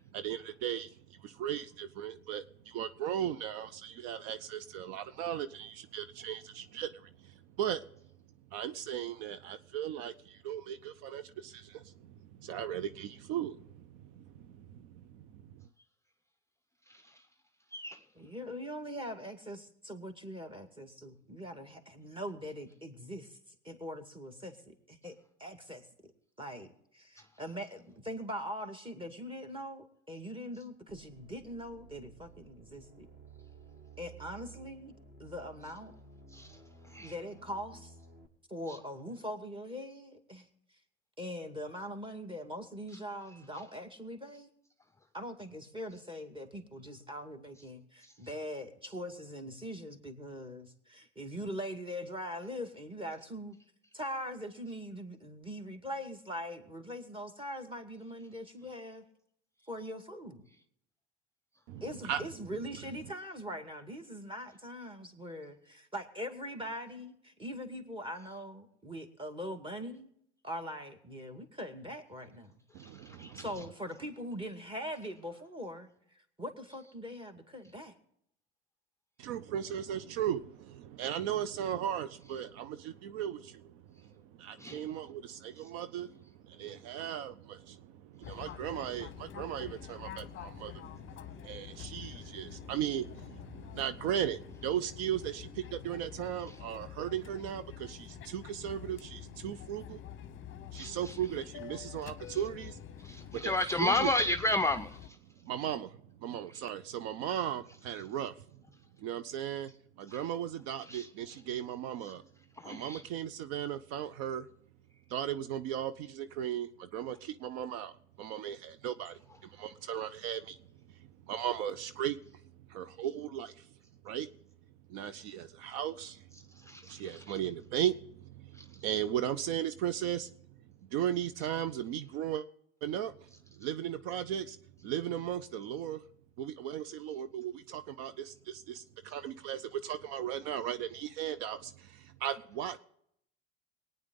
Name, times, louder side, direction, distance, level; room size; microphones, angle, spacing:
voice 1, 0.1-7.8 8.5-11.9 12.4-15.5 61.7-62.2 72.7-73.4 79.2-86.2 86.4-100.0 100.7-102.8 103.3-104.1 105.4-108.3 109.0-109.7 110.0-112.2 112.6-114.5 115.1-120.6 121.3-122.2 122.7-123.7 124.0-124.3 124.9-126.2 126.9-130.3 130.9-132.5 132.8-133.1 133.6-134.6 134.8-136.0 136.4-142.8, right 10 dB, 60° right, 0.8 m, -37 dB
voice 2, 16.9-17.3 17.7-18.0 27.2-27.3 36.3-37.1 38.7-38.8 43.3-43.4 48.0-48.1 72.8-73.6 84.6-84.9 85.6-85.7 86.6-86.8 88.2-88.5 96.5-96.6 100.7-101.2 102.0-102.4 103.0-105.2 106.5-106.6 108.0-108.1 110.1-110.3 110.8-111.1 112.0-112.1 112.5-113.0 126.3-127.4 128.5-128.8, left 2 dB, 10° left, 0.5 m, -35 dB
voice 3, 18.2-25.1 25.4-25.9 26.4-26.7 26.9-33.1 34.0-34.9 35.2-35.9 37.0-38.0 38.5-40.5 41.2-44.5 45.1-53.6 53.9-59.0 59.7-60.4 61.8-70.1 70.4-72.5 73.3-77.9, equal, 15° right, 2.2 m, -42 dB
sound 1, 30.9-38.3, right 4 dB, 30° right, 2.2 m, -55 dB
Fixed-wing aircraft airplane, 88.2-105.1, left 12 dB, 35° left, 0.8 m, -47 dB
23.0 x 9.4 x 3.9 m
hypercardioid pair, 75°, 34 cm